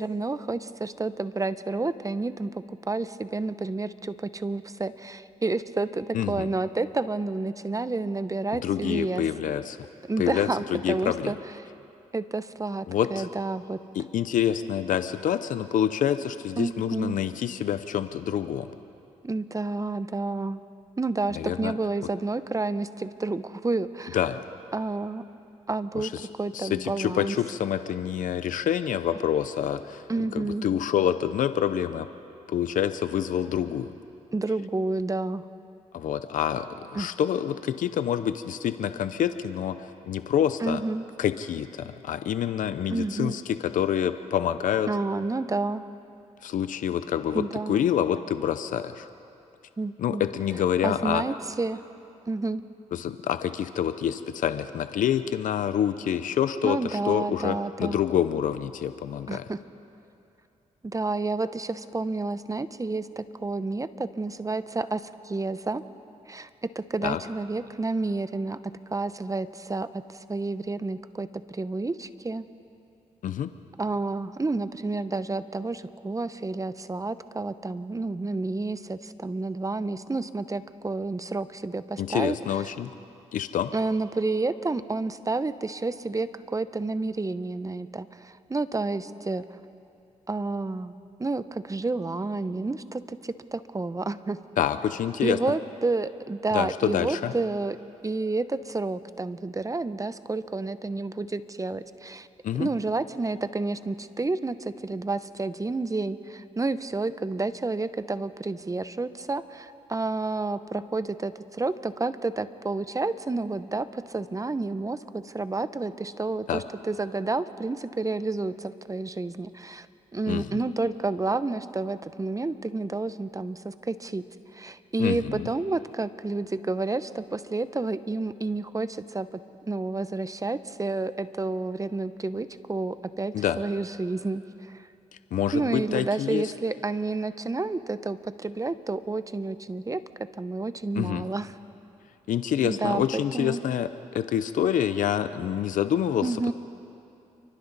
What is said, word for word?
равно хочется что-то брать в рот, и они там покупали себе, например, чупа-чупсы или что-то такое. Мгм. Но от этого, ну, начинали набирать Другие вес. появляются. Появляются Да, другие потому что проблемы. это сладкое, Вот да, вот. и интересная, да, ситуация, но получается, что здесь нужно Мгм. найти себя в чем-то другом. Да, да. Ну да, чтоб не Наверное, было из вот одной крайности в другую, да. а, а Потому был что с какой-то с этим баланс. чупа-чупсом это не решение вопроса, а как бы ты Мгм. ушел от одной проблемы, а получается, вызвал другую. Другую, да. Вот. А М. что вот какие-то, может быть, действительно конфетки, но не просто Мгм. какие-то, а именно Мгм. медицинские, которые помогают А, ну да. в случае, вот как бы вот ты Да. курил, а вот ты бросаешь. Ну, Мгм. это не А говоря о знаете Мгм. просто о каких-то вот есть специальных наклейки на руки, еще Ну что-то, да, что да, уже на да. другом уровне тебе помогает. Да, я вот еще вспомнила, знаете, есть такой метод, называется аскеза. Это когда Так. человек намеренно отказывается от своей вредной какой-то привычки. Мгм. А, ну, например, даже от того же кофе или от сладкого, там, ну, на месяц, там, на два месяца, ну, смотря какой он срок себе поставит. Интересно очень. И что? Э, но при этом он ставит еще себе какое-то намерение на это. Ну, то есть, э, а, ну, как желание, ну, что-то типа такого. Так, очень И интересно. вот, э, Да, да, что и вот, дальше? э, и этот срок там выбирает, да, сколько он это не будет делать. Ну, Мгм. желательно это, конечно, четырнадцать или двадцать один день. Ну и все. И когда человек этого придерживается, а, проходит этот срок, то как-то так получается, ну вот, да, подсознание, мозг вот срабатывает, и что то, что ты Так. загадал, в принципе, реализуется в твоей жизни. М, Мгм. ну, только главное, что в этот момент ты не должен там соскочить. И Мгм. потом вот как люди говорят, что после этого им и не хочется вот, ну, возвращать, э, эту вредную привычку опять в Да. свою жизнь. Может Ну, быть, или так и даже есть. если они начинают это употреблять, то очень-очень редко там и очень Мгм. мало. Интересно, Да, очень поэтому интересная эта история. Я не задумывался, Мгм.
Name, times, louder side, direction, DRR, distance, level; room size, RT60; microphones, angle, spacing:
voice 1, 0.0-9.2 10.1-11.4 12.1-13.8 16.6-17.2 19.2-20.6 21.0-24.2 24.7-25.2 25.7-26.1 26.4-27.4 30.1-30.7 34.3-35.4 36.9-37.1 40.6-41.0 42.9-43.4 44.9-45.8 47.3-47.9 49.8-50.2 50.8-51.8 52.3-52.6 56.6-58.1 59.3-59.6 60.8-65.8 66.3-66.5 66.7-72.4 73.8-82.7 83.7-89.4 90.3-90.9 91.2-94.4 95.2-97.8 98.0-102.3 102.5-119.9 120.1-124.2 124.5-129.4 129.7-134.9 135.5-140.0 140.4-141.5 142.6-143.6 146.2-146.5, right 3 dB, 25° right, 13 dB, 0.9 m, -30 dB
voice 2, 6.1-6.5 8.5-9.8 10.2-11.3 12.9-13.3 13.9-18.7 21.4-21.7 24.1-24.4 25.9-26.3 26.5-30.0 30.3-32.1 32.5-33.9 35.9-39.7 40.1-40.8 41.2-43.4 43.7-44.9 46.4-49.1 50.0-51.2 52.9-59.4 67.0-67.2 73.2-73.5 82.0-82.9 83.3-83.7 94.6-95.4 96.5-97.3 102.4-102.7 116.5-116.6 120.3-120.5 125.0-125.5 133.3-133.6 135.3-136.4 140.9-141.2 142.3-143.9 144.1-146.5, left 9 dB, 75° left, 11 dB, 0.7 m, -27 dB
29.5 x 24.0 x 4.1 m, 2.7 s
cardioid pair, 55°, 13 cm